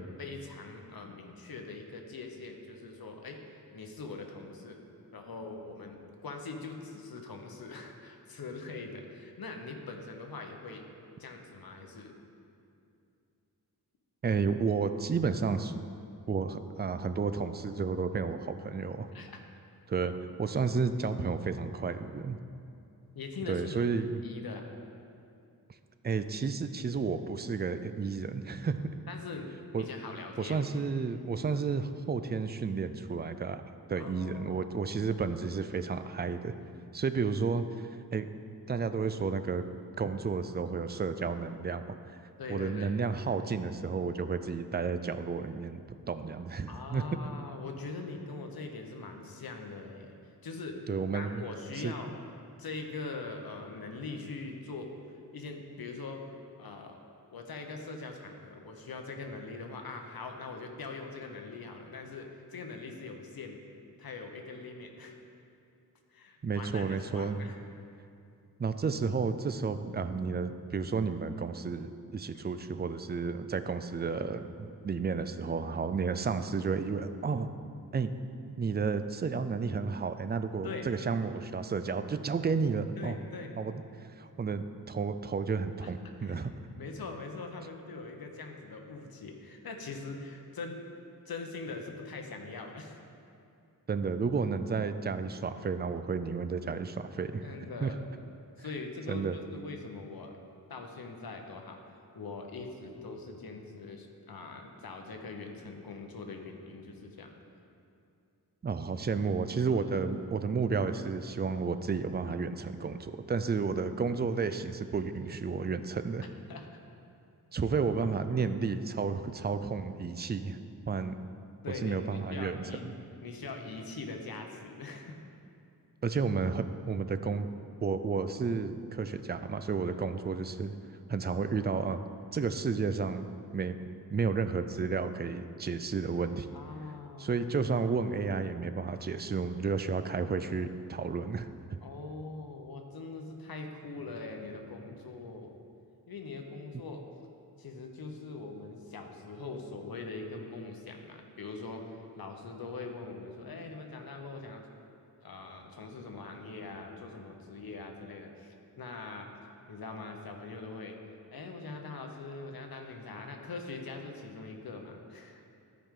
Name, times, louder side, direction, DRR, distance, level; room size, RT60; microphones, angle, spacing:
voice 1, 0.2-3.4 3.7-4.8 5.1-10.9 11.2-12.2 19.1-19.4 23.1-23.8 24.2-24.7 29.1-29.5 29.8-30.6 34.0-34.6 42.4-42.9 46.7-50.1 50.4-52.1 52.6-54.9 55.3-56.2 56.6-57.0 57.3-63.6 64.0-65.2 66.1-67.6 72.3-72.4 80.6-80.9 83.0-83.5 85.8-85.9 86.2-86.5 86.8-90.8 91.2-93.0 97.4-98.0 98.6-100.4 100.7-101.8 102.1-107.3 109.7-109.8 115.2-115.3 116.5-116.7 121.6-122.8 123.2-125.2 136.5-137.5 141.8-145.5 146.1-147.0 147.6-154.7 155.2-159.3 159.7-161.0 161.3-165.5, left 3 dB, 70° left, 4 dB, 1.0 m, -42 dB
voice 2, 14.2-15.7 16.3-19.1 19.9-20.1 20.4-22.4 23.5-24.2 26.0-28.8 29.7-29.9 30.4-33.6 33.9-36.5 36.9-38.3 38.7-39.6 40.0-42.2 42.5-47.0 50.9-51.4 51.8-51.9 66.4-67.5 68.6-77.5 77.9-78.1 78.5-83.2 83.6-83.7 84.2-86.5 93.9-97.4 97.8-97.9 99.1-99.4 108.6-116.3 117.5-120.6 120.8-121.1 121.8-122.9 126.0-127.5 127.8-130.7 131.1-132.0 132.3-133.3 133.5-133.8 134.1-136.5 137.2-141.5, right 5 dB, 30° right, 10 dB, 0.4 m, -32 dB
13.5 x 5.1 x 3.7 m, 2.6 s
wide cardioid pair, 75°, 37 cm